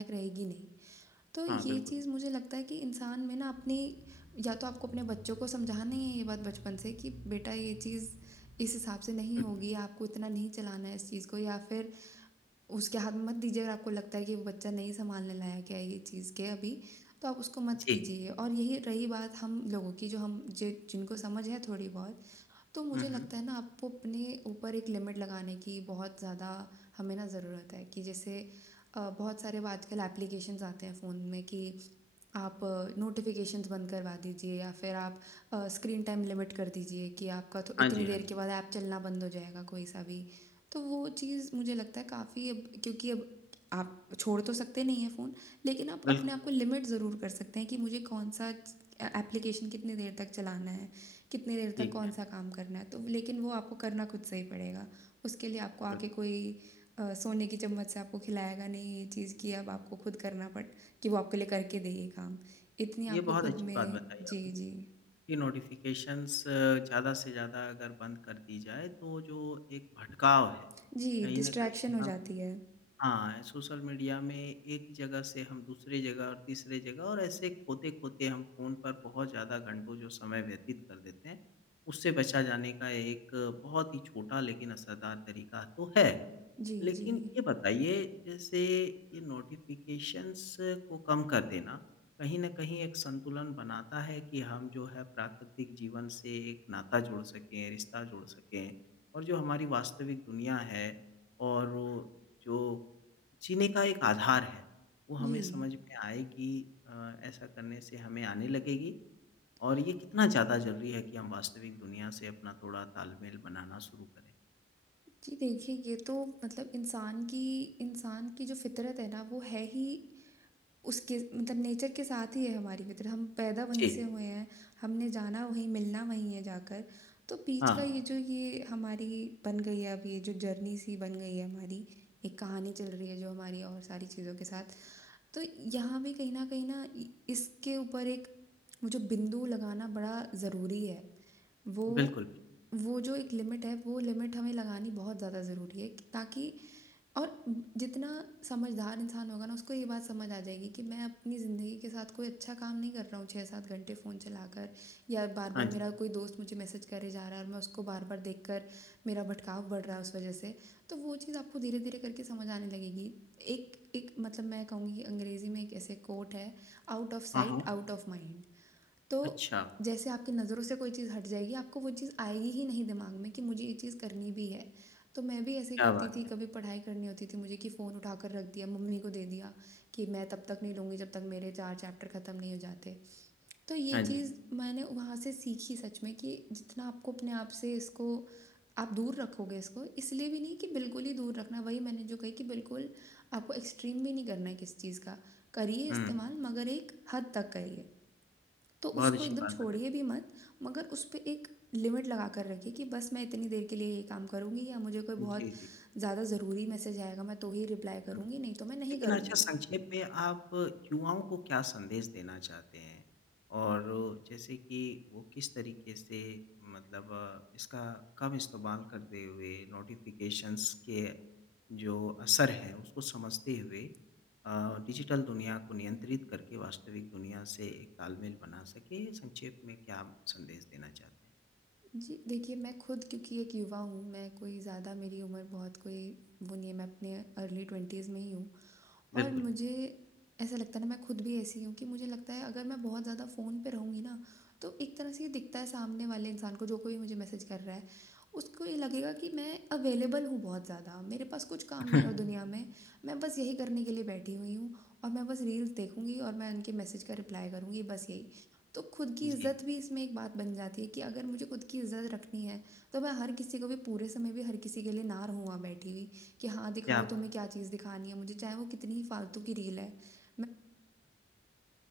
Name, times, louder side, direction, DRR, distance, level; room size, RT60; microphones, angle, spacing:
voice 1, 0.0-12.3 12.7-31.9 32.3-43.3 43.7-48.7 49.0-64.0 64.3-64.9 70.9-72.6 86.6-87.3 105.2-105.7 115.2-120.5 120.8-131.9 132.2-138.2 138.8-141.4 141.6-142.1 142.7-163.6 163.9-168.7 169.1-169.4 169.8-183.3 183.7-197.9 198.8-201.5 201.7-209.4 231.9-239.9 240.4-258.5 258.7-270.5, right 2 dB, 15° right, 12 dB, 0.4 m, -39 dB
voice 2, 1.5-1.8 17.9-18.0 22.9-23.3 37.8-38.2 46.0-46.2 51.8-51.9 55.9-56.0 63.1-64.3 65.3-70.6 71.2-71.7 72.0-72.1 73.0-81.4 81.9-83.9 84.1-86.2 86.8-91.8 92.2-95.3 95.6-98.3 98.5-98.7 99.1-100.9 101.4-102.0 102.5-102.8 103.4-104.6 105.1-108.9 109.6-114.1 123.8-123.9 127.6-127.8 142.0-142.3 155.5-155.7 167.3-167.6 169.4-169.7 175.8-176.1 183.9-184.2 195.9-196.1 198.9-199.6 205.2-205.5 208.1-208.2 209.0-213.0 213.5-221.1 221.7-223.9 224.4-228.7 228.9-230.9 239.1-239.4 251.9-252.1 259.2-259.3 266.9-267.1, left 5 dB, 80° left, 14 dB, 0.4 m, -35 dB
Bicycle / Mechanisms, 3.5-9.6, equal, 90° right, 1.3 m, -54 dB
6.7 x 6.5 x 7.4 m, 0.96 s
head